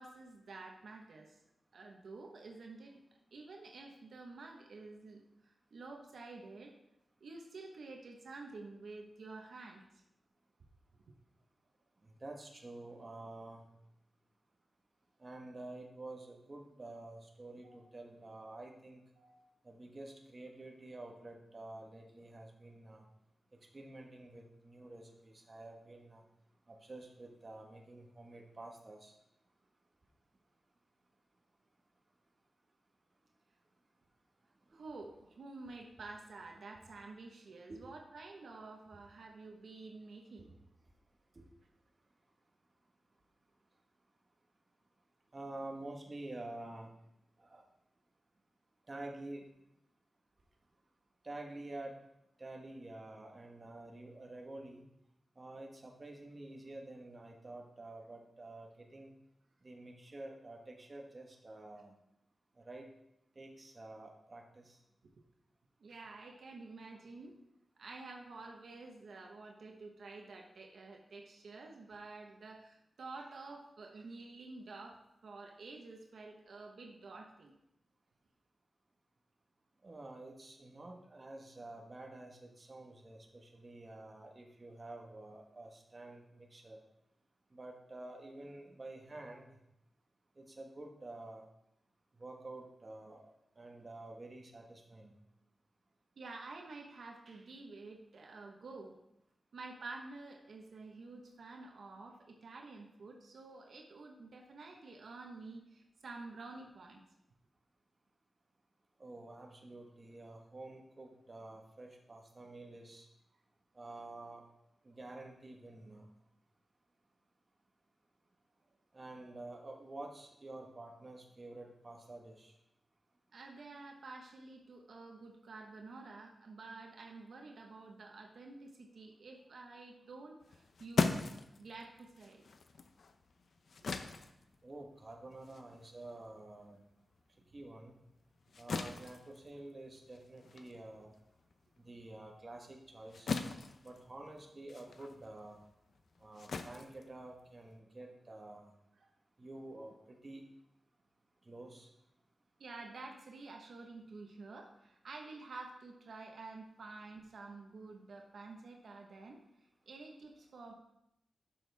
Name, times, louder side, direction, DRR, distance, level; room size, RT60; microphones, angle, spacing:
voice 1, 0.0-1.4 1.7-3.0 3.3-6.8 7.2-9.9 11.1-11.2 17.6-17.8 19.2-19.4 34.7-40.5 65.0-65.2 65.8-67.4 67.8-77.5 96.2-99.0 99.5-107.0 123.3-131.2 131.6-132.5 149.0-149.1 152.6-160.7, right 3 dB, 75° right, 1 dB, 1.1 m, -50 dB
voice 2, 12.0-13.7 15.2-19.0 19.6-23.0 23.7-26.2 26.7-29.1 37.7-37.8 41.3-41.5 45.3-46.9 47.4-47.6 48.9-49.4 51.2-52.0 52.4-54.8 55.4-59.1 59.6-61.9 62.6-62.9 63.3-64.8 79.8-86.8 87.5-89.6 90.4-91.5 92.2-95.2 109.0-113.1 113.7-114.4 114.8-116.1 118.9-122.5 134.6-136.8 137.5-138.0 138.6-141.1 141.8-143.3 143.8-145.6 146.2-148.7 149.4-150.4 151.4-151.9, right 2 dB, 30° right, 1 dB, 1.3 m, -49 dB
sound 1, 130.4-137.2 137.6-147.8, left 4 dB, 70° left, 0.6 m, -41 dB
11.5 x 6.5 x 3.5 m, 0.82 s
wide cardioid pair, 110°, 0 cm